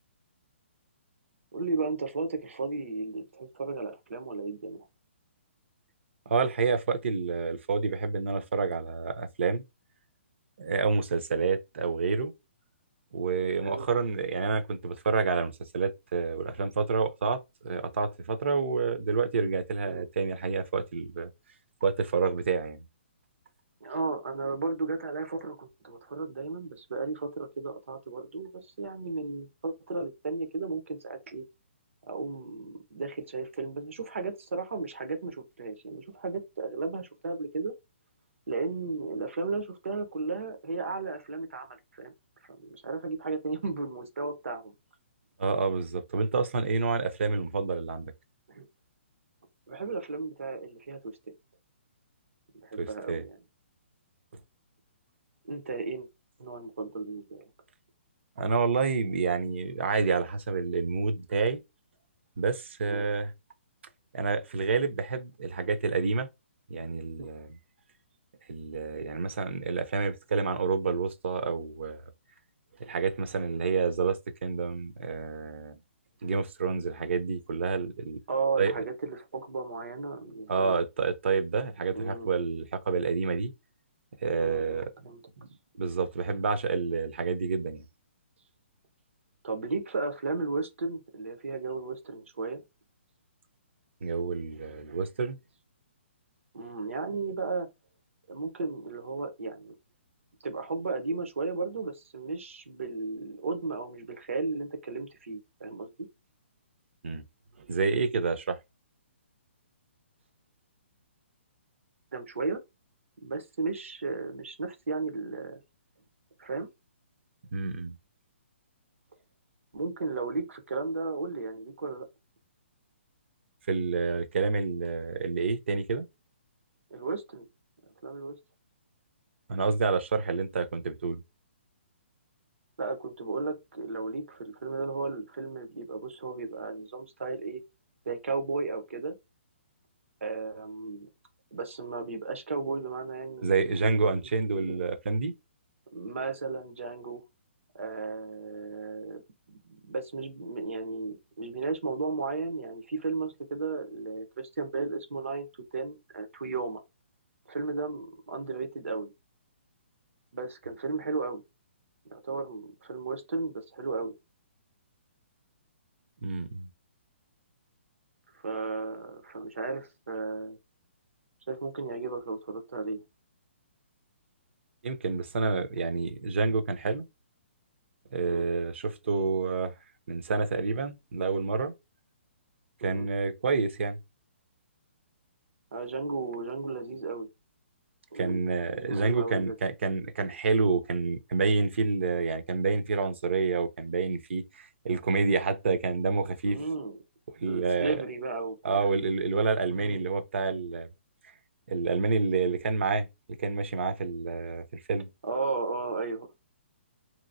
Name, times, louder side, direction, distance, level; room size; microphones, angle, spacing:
voice 1, 1.5-4.8 13.6-13.9 19.9-20.1 23.8-31.4 32.1-37.7 38.5-42.1 42.6-44.7 48.5-48.7 49.7-51.1 52.6-53.4 55.5-56.1 56.4-57.4 62.9-63.1 67.2-67.3 78.3-80.8 81.9-82.3 84.4-85.2 89.4-92.6 96.5-97.7 98.3-99.7 100.4-105.9 112.1-112.6 113.2-115.6 116.4-116.7 119.7-122.1 126.9-127.5 128.0-128.4 132.8-137.6 138.0-139.1 140.2-141.1 141.5-143.5 143.8-144.8 145.9-147.2 147.7-149.2 149.5-155.5 155.7-156.8 157.5-159.1 160.3-161.4 162.1-164.2 168.3-170.6 171.5-173.0 178.3-178.5 182.8-183.1 185.7-187.3 188.1-188.4 188.7-189.5 196.4-197.0 197.5-198.9 199.7-200.1 205.2-206.3, right 3 dB, 85° right, 1.0 m, -34 dB
voice 2, 6.3-9.6 10.6-12.3 13.1-21.3 21.8-22.8 45.4-48.1 52.8-53.2 58.4-61.6 62.4-63.3 64.1-66.3 66.7-67.5 68.5-72.0 72.8-75.8 76.2-78.2 78.6-78.7 80.5-83.5 84.2-84.8 85.4-85.5 85.8-87.8 94.0-95.4 107.0-107.2 107.7-108.6 117.5-118.0 123.7-126.1 129.5-131.2 143.4-145.3 166.2-166.7 174.8-177.0 178.1-179.7 180.1-181.7 182.8-184.0 188.1-196.6 197.4-197.9 198.6-200.9 201.7-203.1 203.4-205.1, right 4 dB, 65° right, 0.7 m, -28 dB
2.9 x 2.6 x 2.6 m
hypercardioid pair, 160°, 7 cm